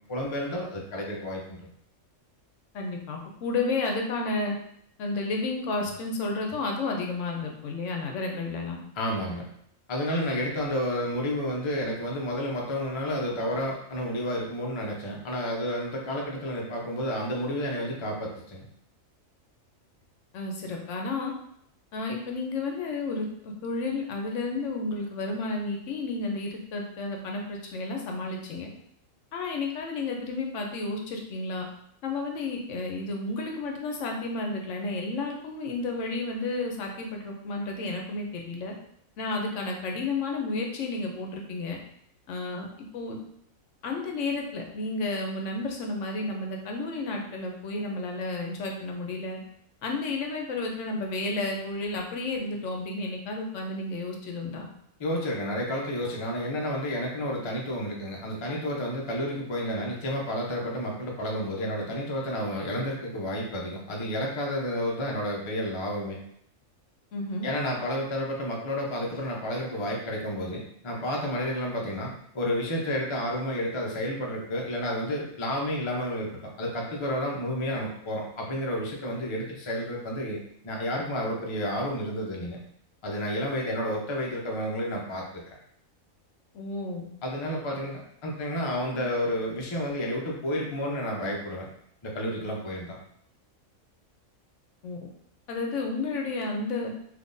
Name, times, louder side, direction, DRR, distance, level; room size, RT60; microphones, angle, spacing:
voice 1, 0.1-1.6 9.0-9.4 9.9-18.7 55.0-66.2 67.4-76.3 76.6-80.4 80.6-82.6 83.0-85.4 87.2-91.7 92.0-93.0, equal, 40° left, -2 dB, 0.4 m, -31 dB
voice 2, 2.7-4.5 5.0-8.8 20.3-21.3 21.9-28.7 29.3-31.7 32.0-38.7 39.2-41.8 42.3-42.7 42.9-43.2 43.8-49.4 49.8-54.7 67.1-67.5 86.5-87.1 94.8-95.0 95.5-96.9, left 3 dB, 70° left, 1 dB, 0.9 m, -31 dB
3.7 x 2.8 x 2.5 m, 0.71 s
omnidirectional pair, 1.4 m